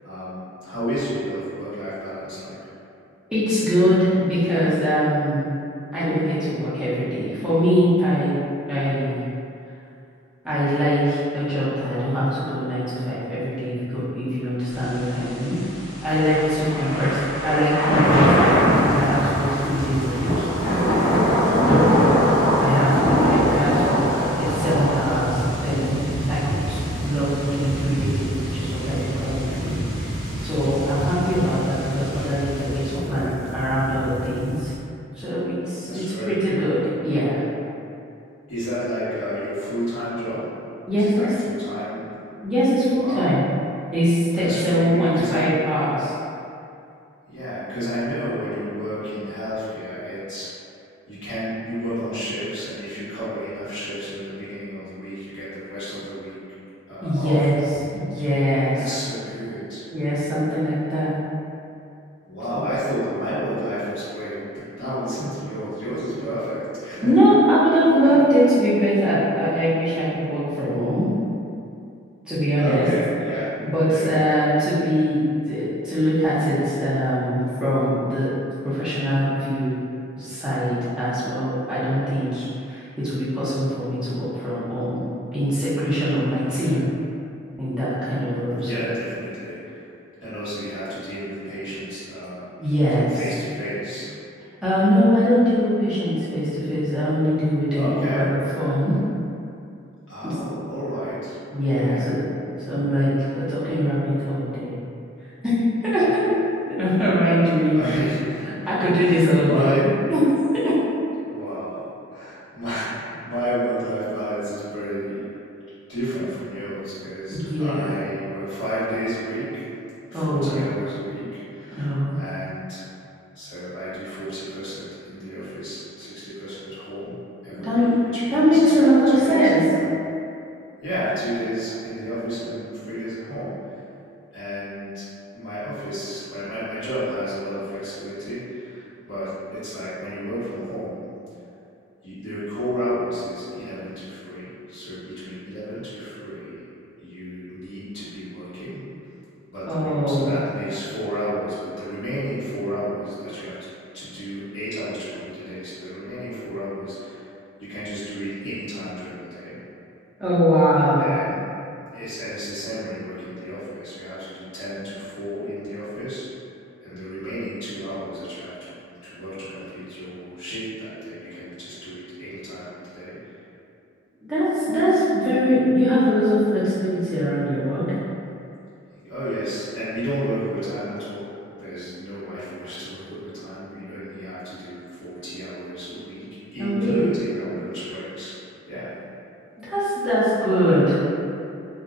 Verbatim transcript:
Um, how is your work work life balance like? It's good because um I don't get to work every day. For me, I I I like a job that I don't have to go nine to five every day, if you go if you understand what I mean. I like to compress I like compressed time. I have to work three days a week. So I have to like I have to work uh, seven hours, then I could log in in three days, which is what I do currently. So I'm happy about that because other days I get to plan around other things. So it's That's it's great. pretty good. Yeah. Is that like uh, your full-time job? Is it Yes, like it's full-time? yes, it's full Wow, time. It's that's so thirty-seven great. point Cause five hours. yeah, cause I know when you work in healthcare, it's you can you work on shifts, and if you cover enough shifts in the beginning of the week, you get the rest of the week uh, off. Yes, That's yes, so good. yes, something like that. Wow, I thought my work life was great, but now listen to yours. Yours is perfect. No, I would have loved it to be better. I, I wish I could work from home, to be honest. Okay, yeah, But yeah. uh, to be t- to look at it um, from the professional view side as well, I don't think it will be possible for me to work from home in separation of my team in that kind of roles. Yeah, definitely. And also you have to deal with patients uh face Yes. to face. Uh, no, I don't deal with patients face to face. I only deal with them Okay. over the phone. S- Oh, all right. Yeah, Okay. so so I'm like a talking rabbit all day. Mind me, I could do this all day. My wow. My my work-life balance is very different from yours because Yeah. I work five days a week, forty Oh, hours a week, oh, and so I do forty percent in the office, sixty percent at home every that week, which that means makes a uh, lot of two days in sense. the yeah, two days in the office and three days at home. And my office, my, my, my job has a lot of flexibility, but it's like when you work from home, you, the core hours is eleven to three. So between eleven to three, you need to be working, but the re- so Oh, that leaves four hours. But the remaining four hours that you have to, to do eight hours to complete a day. So the remaining four hours, you can just do it anytime during the day. oh wow. And it's and it's the same when you work in the office. You have to do ten to four in the office, and the remaining two hours that you have to to work to complete your shift that day, you can just do it any time of the day. That's that's very. You have a lot of flexibility around your work. Oh yes, and we don't work overtime at all. There's no right for us to work overtime. We only have to do forty hours a week, Oh really? including our lunch breaks. Yeah. That's that's good.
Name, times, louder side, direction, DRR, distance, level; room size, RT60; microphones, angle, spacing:
voice 1, 0.0-2.5 16.8-17.6 32.8-33.4 35.8-36.7 38.5-40.5 40.9-42.2 43.0-43.5 44.4-45.6 47.3-50.5 51.1-56.4 56.9-57.5 58.7-59.8 62.3-64.4 64.8-67.1 68.0-68.2 72.6-73.5 73.8-74.1 86.4-86.8 88.6-89.9 90.2-92.4 93.1-94.1 97.7-98.2 100.1-101.4 101.7-102.1 106.0-106.4 107.7-108.4 109.0-109.9 111.3-111.8 112.1-115.2 115.9-119.6 120.1-122.8 123.3-127.1 127.4-129.9 130.8-133.8 134.3-135.0 135.3-141.0 142.0-146.6 147.0-148.8 149.5-153.5 153.9-157.3 157.6-159.5 161.0-161.4 161.9-166.2 166.8-168.7 169.0-173.2 179.0-186.2 186.5-188.4 188.7-188.9, equal, 65° left, -13 dB, 1.2 m, -31 dB
voice 2, 3.3-5.5 5.9-8.4 8.7-9.2 10.4-15.6 16.0-17.2 17.4-20.4 22.6-24.0 24.4-26.0 26.3-29.8 30.0-34.7 35.2-36.8 37.0-37.4 40.9-41.3 42.4-43.4 43.9-46.1 57.0-57.5 57.9-58.8 59.9-61.2 67.0-71.1 72.3-72.9 73.6-78.3 78.6-79.7 80.2-85.0 85.3-86.9 87.5-88.9 92.6-93.2 94.6-98.3 98.6-99.0 100.2-100.3 101.5-102.2 102.7-103.1 103.5-104.8 105.4-106.3 106.7-107.8 108.7-110.2 110.6-110.7 117.3-118.0 120.1-120.7 121.8-122.2 127.5-127.9 128.3-129.6 149.7-150.3 160.2-161.1 174.2-178.0 186.6-187.0 189.6-191.0, equal, 5° right, -13 dB, 0.5 m, -22 dB
Thunder / Rain, 14.7-33.0, equal, 85° left, 1.0 m, -23 dB
sound 1, 18.0-34.8, right 1 dB, 75° right, 0.4 m, -31 dB
2.5 x 2.0 x 2.4 m, 2.6 s
head